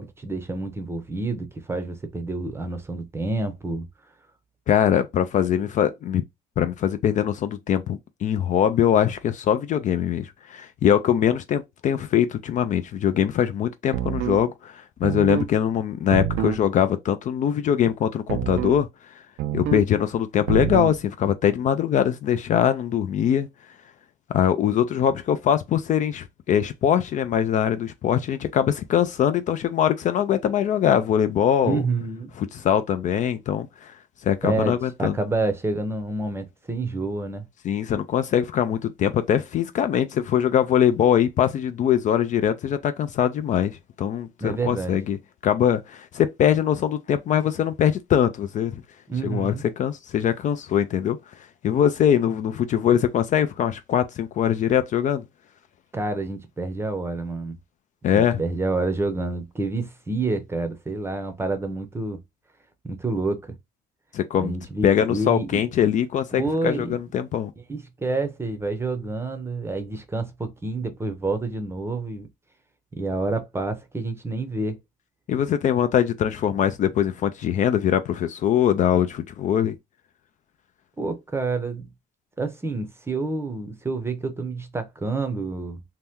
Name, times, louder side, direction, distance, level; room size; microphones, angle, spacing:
voice 1, 0.0-3.9 31.6-32.3 34.4-37.5 44.4-45.0 49.1-49.6 55.9-57.6 58.1-62.2 62.8-63.6 64.4-65.6 66.3-67.0 67.7-72.3 72.9-74.8 81.0-81.9 82.4-85.8, right 3 dB, 15° right, 0.6 m, -28 dB
voice 2, 4.7-6.2 6.6-18.9 19.5-23.5 24.3-31.8 32.4-33.9 34.2-35.1 37.6-45.2 45.4-48.8 49.2-51.2 51.6-55.2 58.0-58.4 64.1-64.5 64.8-67.5 75.3-79.7, left 9 dB, 50° left, 0.4 m, -22 dB
sound 1, 13.9-14.4 15.0-15.5 16.1-16.6 18.3-18.8 19.4-19.9 20.5-21.0, right 10 dB, 80° right, 0.5 m, -26 dB
2.8 x 2.1 x 3.5 m
cardioid pair, 110°, 17 cm